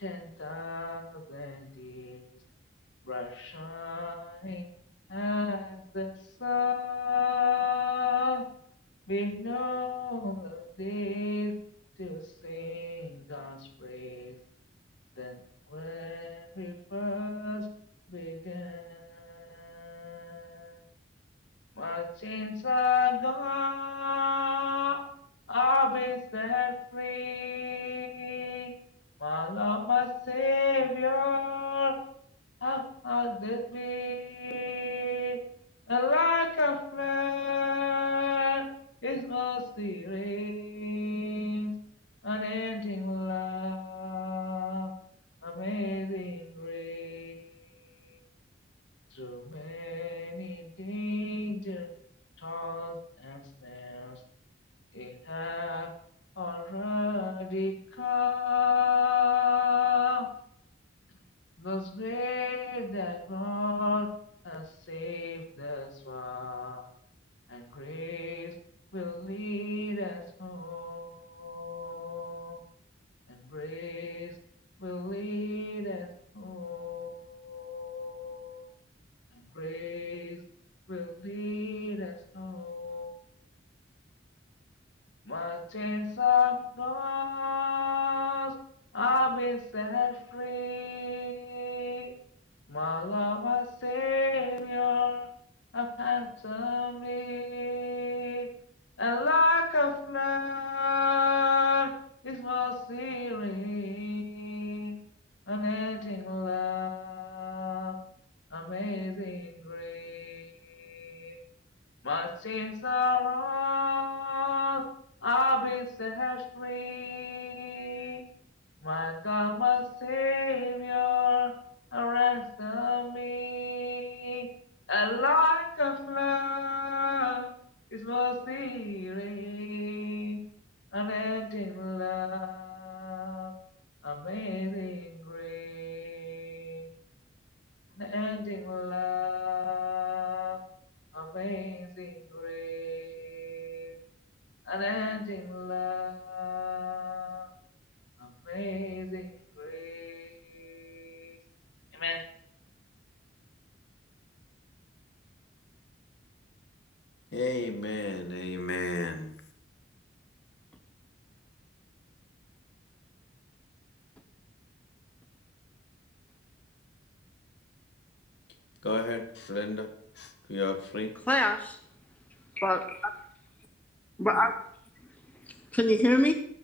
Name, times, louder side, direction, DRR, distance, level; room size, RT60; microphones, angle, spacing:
voice 1, 0.0-2.2 3.0-4.7 5.1-6.1 6.4-8.4 9.1-11.6 12.0-14.3 15.2-15.4 15.7-17.7 18.1-20.8 21.8-25.0 25.5-28.7 29.2-32.0 32.6-35.4 35.9-38.6 39.0-41.7 42.2-44.9 45.4-47.4 48.1-48.2 49.1-51.9 52.4-53.0 53.2-54.2 54.9-55.9 56.4-60.3 61.6-64.1 64.4-66.9 67.5-68.5 68.9-72.6 73.3-74.3 74.8-76.1 76.3-78.6 79.5-80.4 80.9-83.1 85.3-88.5 88.9-92.1 92.7-95.3 95.7-98.5 99.0-101.9 102.2-105.0 105.5-108.0 108.5-111.4 112.0-114.9 115.2-118.2 118.8-121.5 121.9-124.5 124.9-127.5 127.9-130.4 130.9-133.5 134.0-136.9 138.0-140.6 141.1-144.0 144.7-147.5 148.2-149.3 149.6-151.3 151.9-152.2, left 4 dB, 90° left, 5 dB, 1.6 m, -31 dB
voice 2, 157.3-159.3 168.8-169.9 170.2-171.1, left 2 dB, 65° left, 8 dB, 1.2 m, -32 dB
voice 3, 171.3-171.8 172.6-173.1 174.2-174.5 175.7-176.3, left 1 dB, 10° left, 6 dB, 0.7 m, -25 dB
10.5 x 5.5 x 6.8 m, 0.68 s
head